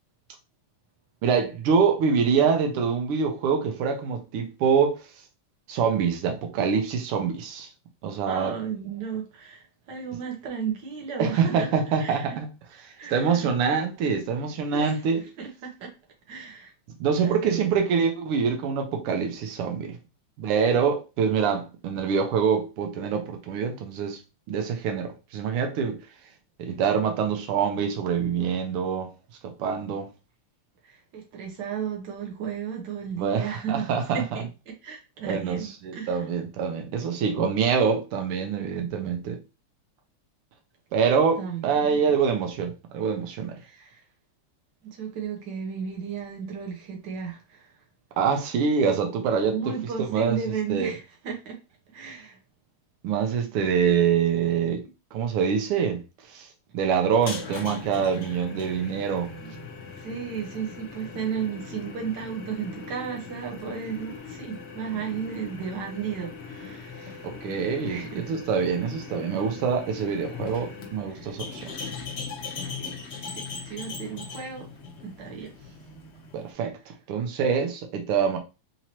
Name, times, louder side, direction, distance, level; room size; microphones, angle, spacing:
voice 1, 1.2-5.0 5.7-7.7 8.0-8.6 11.2-12.5 13.1-15.2 17.0-20.0 20.4-24.2 24.5-26.0 26.6-29.1 29.4-30.1 33.2-34.2 35.2-39.4 40.9-43.6 48.2-50.4 50.7-51.0 53.0-54.8 55.1-56.0 56.3-56.5 56.7-59.3 67.2-71.7 76.3-76.8 77.1-78.4, right 6 dB, 90° right, 1.7 m, -25 dB
voice 2, 8.3-11.7 12.0-12.4 13.0-13.5 14.7-15.0 15.4-15.9 16.3-16.7 17.2-17.8 30.8-33.9 34.1-34.4 34.8-36.2 41.4-42.1 43.6-44.0 44.8-47.7 49.5-51.6 51.9-52.4 58.8-58.9 59.4-59.5 60.0-67.3 67.8-68.3 71.1-71.4 72.8-73.0 73.3-74.7 75.0-75.7, right 7 dB, 55° right, 1.6 m, -34 dB
sound 1, 57.1-76.5, left 5 dB, 75° left, 0.6 m, -40 dB
4.5 x 2.8 x 2.9 m
omnidirectional pair, 2.4 m